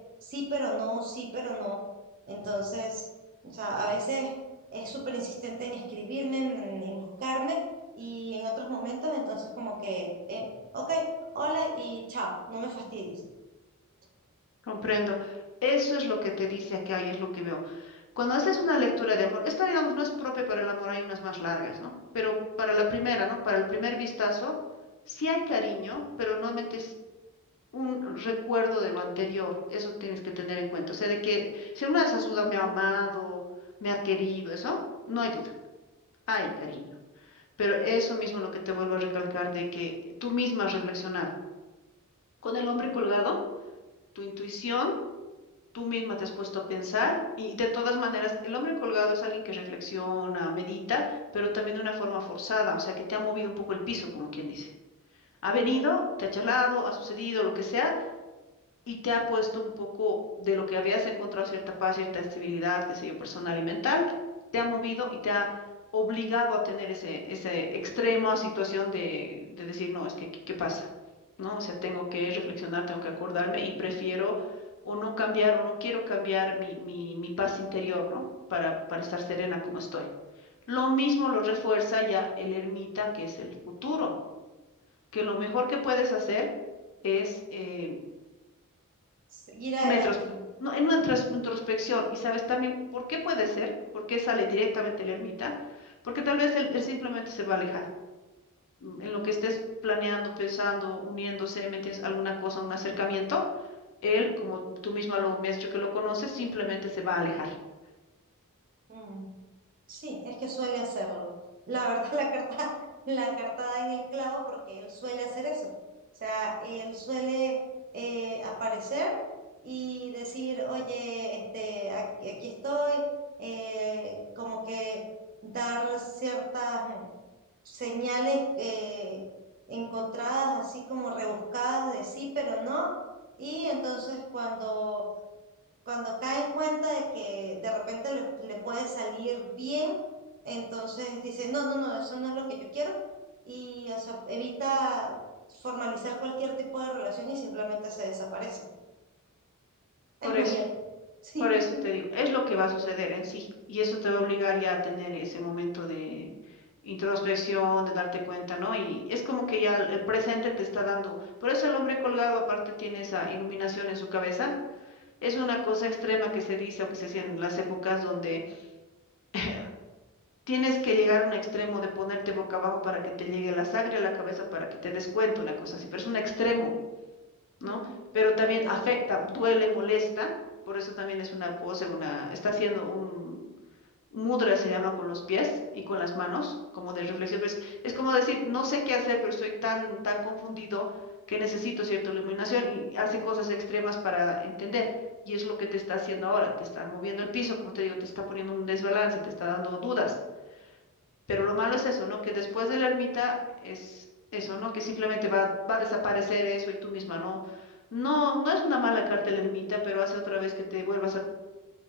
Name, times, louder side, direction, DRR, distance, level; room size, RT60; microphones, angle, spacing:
voice 1, 0.2-1.8 2.3-3.0 3.4-4.3 4.7-7.6 8.0-10.5 10.7-11.1 11.3-13.2 55.5-55.8 89.3-90.4 108.9-109.3 109.9-111.3 111.7-115.7 116.2-117.6 117.9-119.2 119.6-123.0 123.4-125.0 125.4-127.1 127.7-129.2 129.7-132.9 133.4-135.0 135.9-140.0 140.4-142.9 143.5-145.2 145.5-148.6 150.2-150.7 151.2-151.5 177.6-177.9 178.4-178.8, right 2 dB, 40° right, 0 dB, 0.5 m, -32 dB
voice 2, 14.7-15.4 15.6-24.6 25.1-26.9 27.7-33.4 33.8-34.8 35.1-35.5 36.3-36.8 37.6-39.9 40.2-41.3 42.4-43.4 44.2-45.0 45.7-54.7 55.4-57.9 58.9-64.0 64.5-65.5 65.9-70.3 70.6-70.9 71.4-74.4 74.8-78.2 78.5-80.1 80.7-83.5 83.8-84.1 85.1-86.5 87.0-88.0 89.8-90.2 90.6-97.8 98.8-99.6 99.8-103.4 104.0-107.5 150.2-150.5 151.4-156.3 156.8-164.6 165.2-168.6 169.3-169.7 170.5-176.7 177.6-177.8 178.1-180.3 180.7-183.4 184.1-190.9 191.3-194.9 195.3-200.1 201.3-203.3 203.6-204.0 204.3-207.6 207.9-211.2, left 3 dB, 65° left, 2 dB, 0.4 m, -29 dB
2.3 x 2.3 x 2.9 m, 1.1 s
head